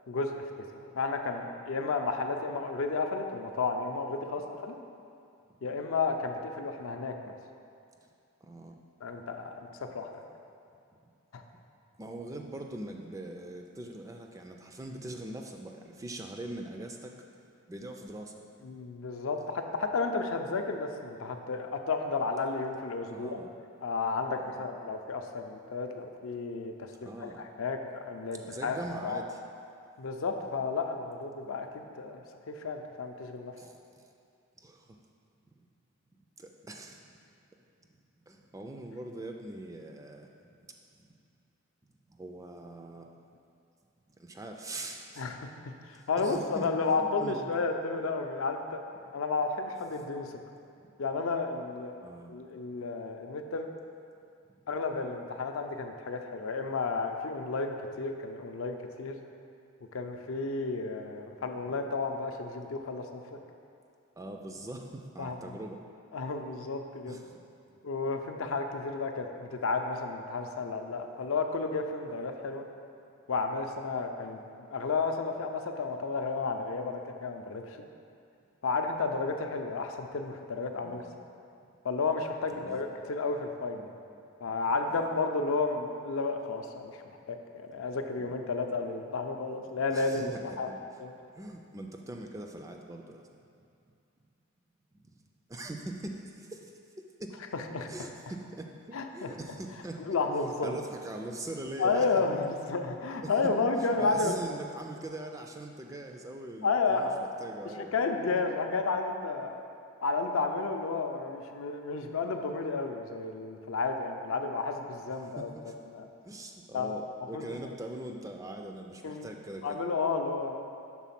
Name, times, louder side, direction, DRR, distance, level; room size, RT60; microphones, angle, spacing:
voice 1, 0.1-0.5 0.9-4.8 5.6-7.1 9.0-9.6 9.9-10.2 11.3-11.4 18.6-23.4 23.8-27.8 28.1-28.8 29.0-29.2 30.0-33.5 45.2-48.8 49.1-50.3 51.0-51.9 52.3-53.7 54.7-59.2 59.9-63.4 65.2-65.5 66.1-67.2 67.8-72.7 73.3-74.4 74.7-77.8 78.6-81.0 81.8-83.9 84.4-86.9 87.3-90.7 91.0-91.1 97.5-97.9 98.9-99.3 100.1-100.8 101.8-104.3 106.6-107.2 107.8-109.6 110.0-115.5 115.9-116.1 116.7-117.0 117.3-117.5 119.0-119.3 119.6-120.6, left 4 dB, 70° left, 5 dB, 0.5 m, -32 dB
voice 2, 8.4-8.8 12.0-17.2 17.7-18.4 18.7-18.8 23.1-23.5 24.4-24.6 27.0-27.4 28.4-29.4 33.6-34.1 34.6-34.9 35.6-35.7 36.4-37.1 38.3-41.1 42.1-43.1 44.2-45.3 45.9-46.7 47.0-47.5 52.0-52.3 64.2-65.9 67.1-67.4 67.7-67.8 79.0-79.1 80.8-81.2 82.5-82.8 84.9-85.2 88.2-88.3 89.9-90.8 91.3-93.3 95.5-97.5 97.9-102.3 103.2-103.3 104.0-107.1 107.4-108.0 115.3-115.7 116.2-119.8, right 1 dB, 15° right, 3 dB, 0.3 m, -42 dB
6.1 x 3.8 x 5.8 m, 2.5 s
head